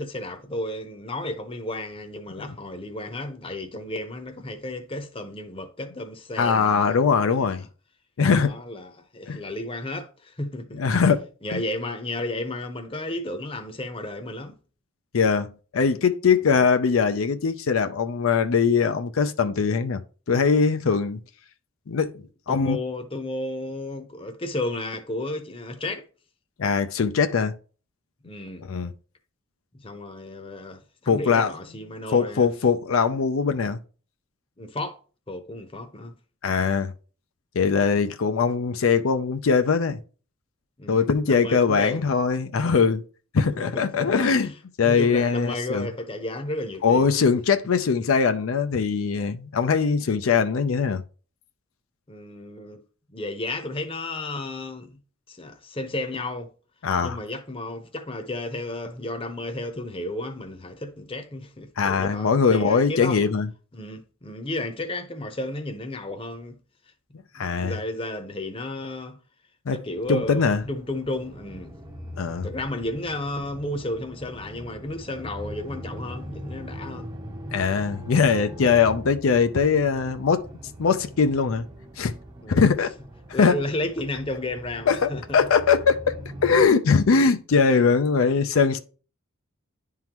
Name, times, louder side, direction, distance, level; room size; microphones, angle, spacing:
voice 1, 0.0-7.0 7.5-7.7 8.4-10.8 11.4-14.6 16.4-16.5 22.5-26.1 28.2-28.7 29.7-32.5 34.6-35.0 35.3-36.1 40.8-42.1 43.5-44.5 44.8-47.1 52.1-52.8 53.1-55.0 55.3-56.5 57.0-63.3 63.7-66.6 67.6-69.2 69.7-71.8 72.4-77.1 82.4-82.7 83.3-85.4, left 1 dB, 25° left, 0.8 m, -33 dB
voice 2, 6.4-7.6 8.2-8.5 9.3-9.4 10.8-11.6 15.1-20.0 20.3-21.2 21.9-22.8 26.6-27.6 28.6-28.9 31.1-31.5 32.1-33.8 36.4-36.9 37.6-40.0 40.9-43.0 43.3-44.5 44.8-45.9 46.8-51.0 56.8-57.2 61.8-63.5 67.3-67.8 69.7-69.8 70.1-70.6 72.2-72.5 77.5-80.4 80.8-81.6 82.0-82.1 82.5-82.9 83.4-83.6 84.9-88.8, left 5 dB, 80° left, 0.5 m, -21 dB
sound 1, 70.0-86.7, equal, 20° right, 0.7 m, -41 dB
10.5 x 3.8 x 3.0 m
head